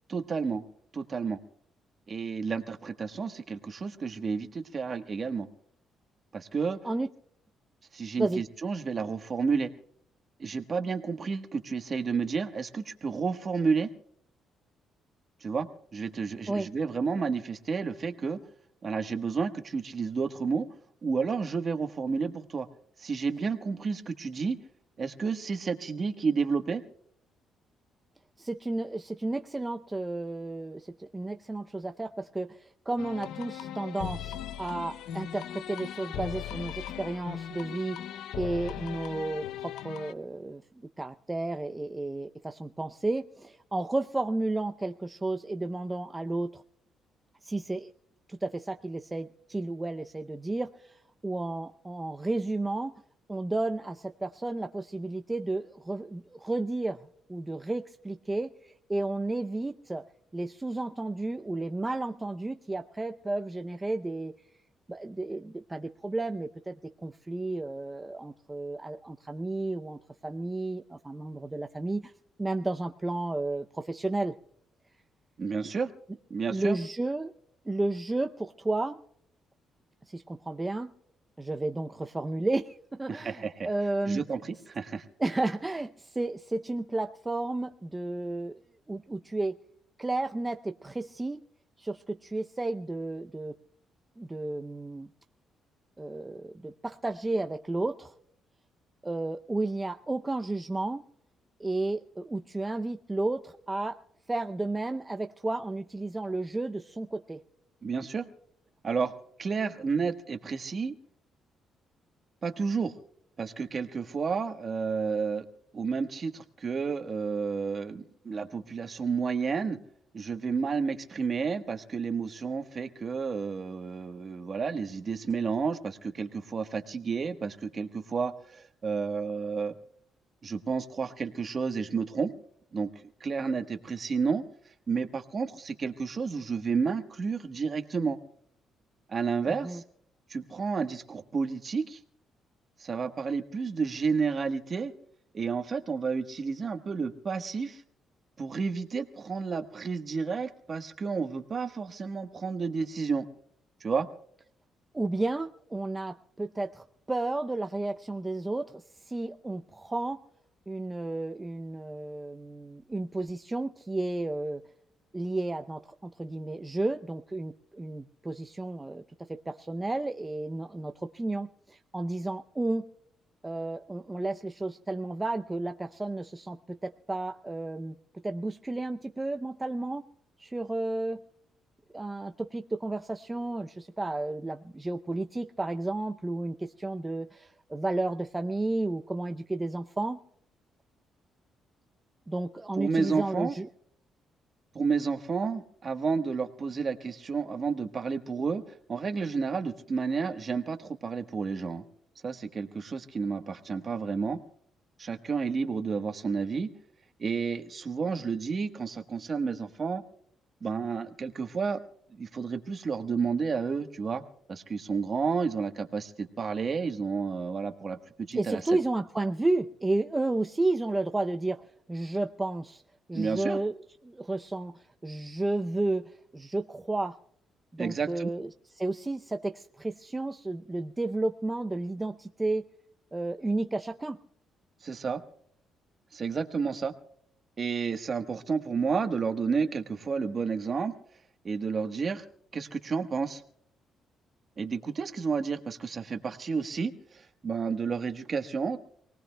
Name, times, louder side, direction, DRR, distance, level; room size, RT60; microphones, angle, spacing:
voice 1, 0.1-0.6 0.9-1.4 2.1-5.5 6.3-6.8 7.9-9.7 10.4-13.9 15.4-15.7 15.9-18.4 18.8-20.7 21.0-22.7 23.0-24.6 25.0-26.8 75.4-75.9 76.3-76.8 83.1-83.7 84.0-85.0 107.8-108.2 108.8-109.1 109.4-110.9 112.4-112.9 113.4-115.5 115.7-119.8 120.1-129.8 130.4-132.3 132.7-132.9 133.2-134.4 134.9-138.2 139.1-139.8 140.3-142.0 142.8-144.9 145.3-147.8 148.4-153.3 153.8-154.1 192.8-193.6 194.7-201.8 202.2-204.4 205.0-206.7 207.2-210.0 210.6-211.8 212.2-214.2 214.5-218.6 223.1-223.6 227.8-228.3 234.8-235.2 236.1-236.9 237.6-241.0 241.4-242.2 242.5-243.4 244.6-248.8, right 5 dB, 45° right, 8 dB, 1.3 m, -31 dB
voice 2, 28.4-40.6 41.0-46.6 47.4-47.9 48.3-52.9 53.3-57.0 57.3-60.0 60.3-64.3 64.9-66.7 67.0-72.1 72.4-74.3 76.5-77.3 77.7-79.0 80.1-80.9 81.4-84.2 85.2-88.5 88.9-89.5 90.0-91.4 91.8-93.5 94.2-95.1 96.0-98.1 99.0-101.0 101.6-104.0 104.3-107.4 139.5-139.8 154.9-160.2 160.7-164.6 165.1-169.0 169.3-172.9 173.4-177.9 178.2-180.0 180.4-181.2 181.9-190.2 192.3-193.7 218.4-222.8 223.1-223.8 224.0-227.2 227.7-228.5 228.7-232.6 233.1-234.2, right 2 dB, 15° right, 6 dB, 0.6 m, -32 dB
Waltz of the doomed, 33.0-40.1, left 10 dB, 85° left, 0.5 m, -38 dB
27.0 x 18.5 x 2.2 m, 0.68 s
cardioid pair, 90°, 0 cm